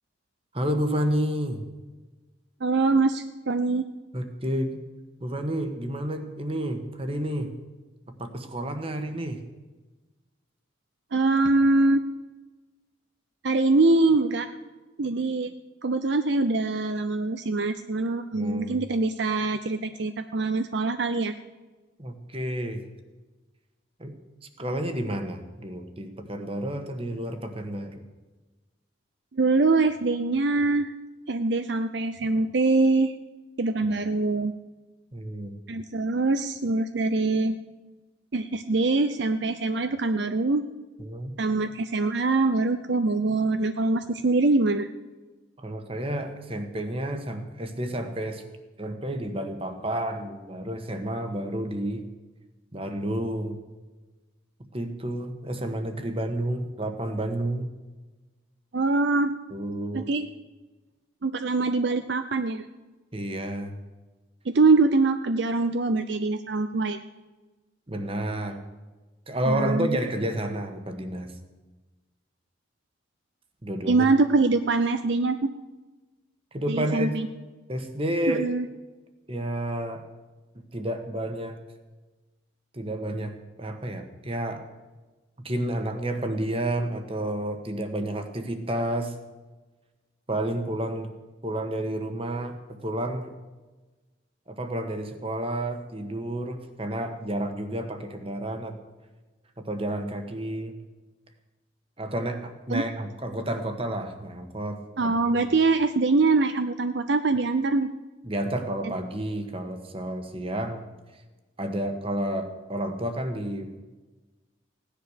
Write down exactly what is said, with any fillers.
Halo Bu Fani. Halo Mas Roni. Oke, Bu Fani, gimana ini hari ini? Apa ke sekolah nggak hari ini? Em, Hari ini enggak, jadi kebetulan saya udah lama lulus sih Mas. Cuman mungkin Hmm, kita bisa cerita-cerita pengalaman sekolah kali ya. oke. Sekolahnya di mana dulu? Di Pekanbaru atau di luar Pekanbaru? Dulu S D-nya S D sampai S M P di Pekanbaru. Hmm, Nah, terus lulus dari eh, S D sampai S M A di Pekanbaru, hmm. tamat S M A baru ke Bogor. Nah, kalau Mas di sendiri gimana? Kalau saya S M P-nya S D sampai S M P di Balikpapan, baru S M A baru di Bandung. Waktu itu S M A Negeri Bandung, delapan Bandung. Oh, Tuh, berarti sempat lama di Balikpapan ya? iya, Itu ngikutin kerja orang tua berarti ya, dinas orang tua ya. benar. Kalau orang tua cari Hmm. kerja sana, bukan dinas. Dua-duanya. Gimana tuh kehidupan S D-nya tuh di Kehidupan S M P? S D Mm-mm. ya tidak banyak, tidak banyak apa ya? Ya mungkin anaknya pendiam atau tidak banyak aktivitas. Paling pulang pulang dari rumah, pulang apa pulang dari sekolah tidur karena jarang juga pakai kendaraan at- atau jalan kaki atau naik naik Oh, ang- angkutan kota lah, naik angkot. oh, berarti ya S D-nya naik angkutan kota apa diantar nih? Diantar kalau pagi, kalau so- siang ada kalau orang tua kan di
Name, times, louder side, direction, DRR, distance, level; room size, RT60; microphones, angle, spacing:
voice 1, 0.5-1.6 4.1-4.8 5.2-7.5 8.2-9.4 18.3-18.8 22.0-22.8 24.0-24.1 24.6-28.0 35.1-35.5 41.0-41.3 45.6-48.4 48.8-52.1 52.7-53.6 54.7-57.7 59.5-60.1 63.1-63.7 67.9-68.6 69.3-71.3 73.6-74.1 76.5-77.2 77.7-78.5 79.3-80.0 80.7-81.6 82.7-84.6 85.4-89.1 90.3-91.1 91.4-93.3 94.5-98.8 99.6-100.7 102.0-105.4 108.2-110.8 111.6-113.8, right 1 dB, 30° right, 7 dB, 1.4 m, -30 dB
voice 2, 2.6-3.9 11.1-12.0 13.4-14.5 15.0-15.5 15.8-21.3 29.3-30.9 31.3-33.1 33.6-34.5 35.7-37.6 38.3-40.6 41.4-44.9 58.7-59.3 59.9-60.3 61.2-62.7 64.4-67.0 69.5-69.9 73.9-75.5 76.7-77.3 78.3-78.7 102.7-102.8 105.0-107.9 108.8-108.9, right 3 dB, 60° right, 9 dB, 0.6 m, -23 dB
17.0 x 10.5 x 6.5 m, 1.2 s
head